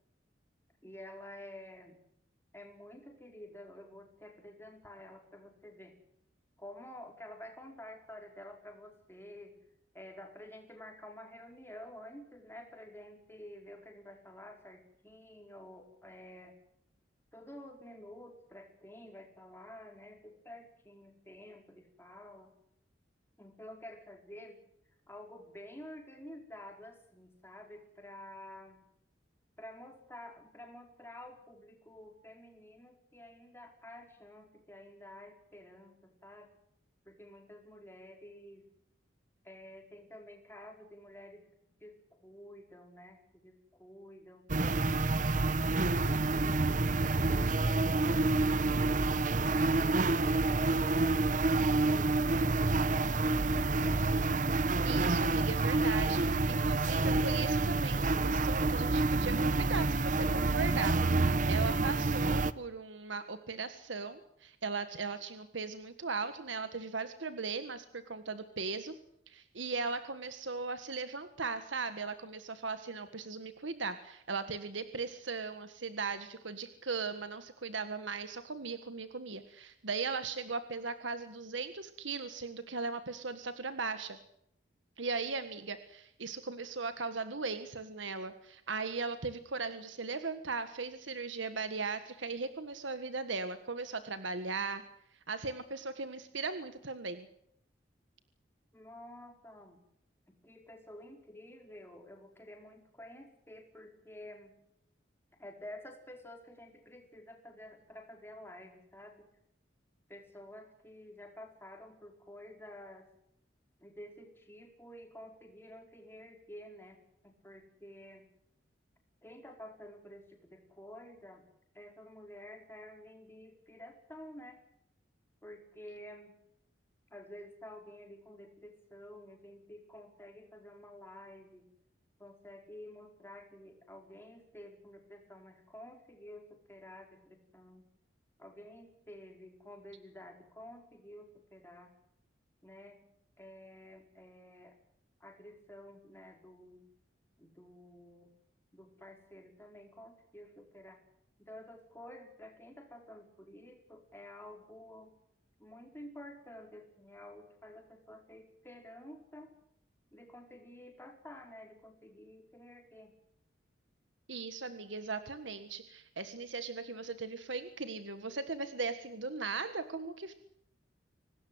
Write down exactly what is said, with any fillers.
E ela é, é muito querida. Eu vou te apresentar ela para você ver. Como que ela vai contar a história dela para você. É, dá pra gente marcar uma reunião antes, né? Pra gente ver o que a gente vai falar certinho. É, todos os minutos para quem vai falar, né? Tudo certinho, tempo de fala. Então eu quero fazer algo bem organizado, assim, sabe? Para para mostrar, para mostrar ao público feminino que ainda há chance, que ainda há esperança, sabe? Porque muitas mulheres, é, tem também casos de mulheres que se descuidam, né? Se descuidam. Operação, ela, ela tinha um peso muito alto, né? Ela teve vários problemas por conta do peso e ela começou a se levantar, sabe? Ela começou a falar assim, não, eu preciso me cuidar. Ela teve depressão, ansiedade, ficou de cama, não se cuidava mais, só comia, comia, comia. Daí ela chegou a pesar quase duzentos quilos, sendo que ela é uma pessoa de estatura baixa. E aí, amiga, isso começou a causar doenças nela. Aí ela teve coragem de se levantar, fez a cirurgia bariátrica e recomeçou a vida dela. Começou a trabalhar. Assim, é uma pessoa que me inspira muito também. Nossa, que pessoa incrível. Eu vou querer muito conhecer, porque é dessas pessoas que a gente precisa fazer para fazer a live, sabe? Pessoas que já passaram por coisas desse tipo e conseguiram se reerguer, né? Porque quem tá passando por esse tipo de coisa, essas mulheres servem de inspiração, né? Porque às vezes tá alguém ali com depressão e a gente consegue fazer uma live, consegue mostrar que alguém esteve com depressão, mas conseguiu superar a depressão. Alguém esteve com obesidade, conseguiu superar, né? É, é, agressão, né, do, do, do parceiro também conseguiu superar. Então essas coisas, para quem está passando por isso, é algo muito importante, assim, é algo que faz a pessoa ter esperança de conseguir passar, né, de conseguir se reerguer. Isso, amiga, exatamente. Essa iniciativa que você teve foi incrível. Você teve essa ideia assim do nada? Como que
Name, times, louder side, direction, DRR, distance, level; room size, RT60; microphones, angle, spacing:
voice 1, 0.8-2.0 2.5-6.0 6.6-9.6 9.9-16.5 17.3-22.5 23.4-24.6 25.1-28.8 29.6-36.5 37.0-38.6 39.4-41.5 41.8-44.4 45.2-45.7 46.1-49.1 49.6-52.3 52.9-54.1 98.7-99.8 100.3-104.5 105.4-109.3 110.1-113.1 113.8-118.3 119.2-121.4 121.7-124.6 125.4-126.3 127.1-131.6 132.2-137.8 138.4-141.9 142.6-143.0 143.4-144.8 145.2-146.8 147.4-148.3 148.7-151.0 151.4-155.1 155.6-159.5 160.1-163.1, left 1 dB, 10° left, 3 dB, 4.8 m, -51 dB
sound 1, 44.5-62.5, right 2 dB, 40° right, 0.9 m, -28 dB
voice 2, 54.8-69.0 69.3-84.2 85.0-94.8 95.3-97.3 164.3-170.3, right 4 dB, 85° right, 10 dB, 1.6 m, -38 dB
25.5 x 19.0 x 8.0 m, 0.75 s
head